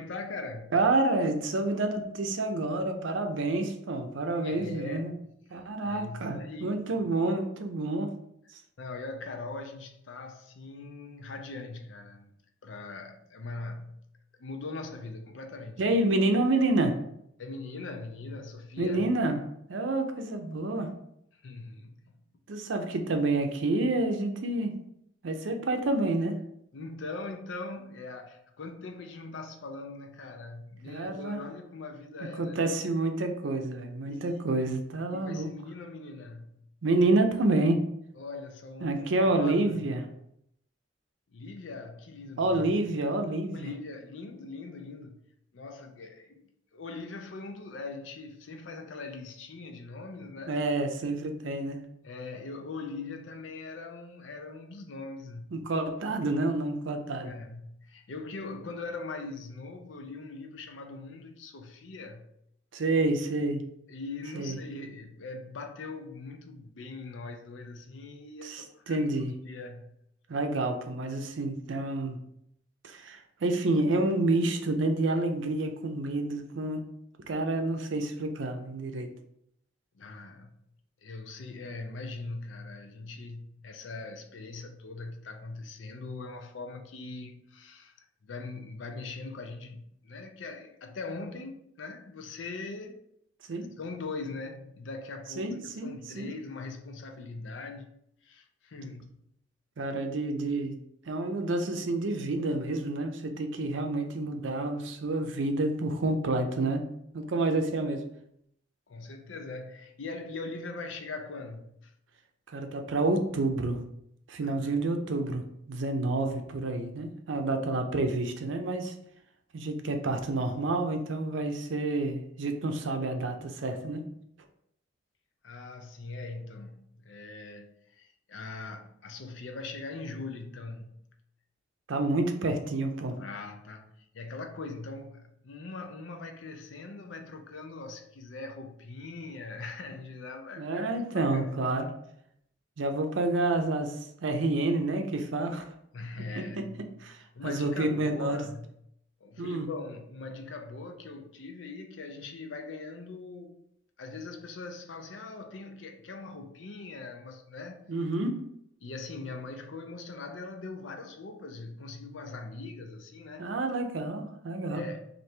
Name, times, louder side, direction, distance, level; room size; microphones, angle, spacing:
voice 1, 0.0-0.7 4.4-5.1 5.8-6.9 8.8-12.3 12.6-14.0 14.4-15.9 17.4-19.1 21.4-22.0 26.7-32.6 34.1-34.5 35.1-36.7 38.1-39.9 41.3-42.8 43.5-45.3 45.5-46.4 46.7-50.6 52.0-55.5 57.2-62.3 63.9-69.1 69.4-70.0 79.9-80.6 81.0-87.9 88.2-93.0 93.8-97.9 98.2-99.2 108.9-111.9 114.4-114.8 125.4-131.0 133.2-141.5 145.9-147.0 147.3-148.8 149.2-153.6 154.0-157.9 158.8-163.5 164.7-165.1, left 3 dB, 80° left, 0.6 m, -41 dB
voice 2, 0.7-5.1 5.5-8.1 15.8-17.0 18.8-19.4 19.7-20.9 22.5-24.8 25.2-26.4 30.8-31.4 32.2-35.5 36.8-37.8 38.8-40.0 42.4-43.7 50.5-51.8 55.5-57.3 62.7-63.6 64.3-64.6 68.4-69.3 70.3-72.2 72.8-76.8 77.2-79.1 93.5-93.7 95.4-96.3 99.8-100.8 101.1-106.9 107.1-108.0 112.5-113.8 114.3-118.9 119.5-124.1 131.9-133.2 140.6-141.9 142.8-145.6 146.6-146.7 147.0-148.4 149.4-149.7 157.9-158.4 163.4-164.8, right 2 dB, 80° right, 0.6 m, -29 dB
3.2 x 2.6 x 4.3 m
head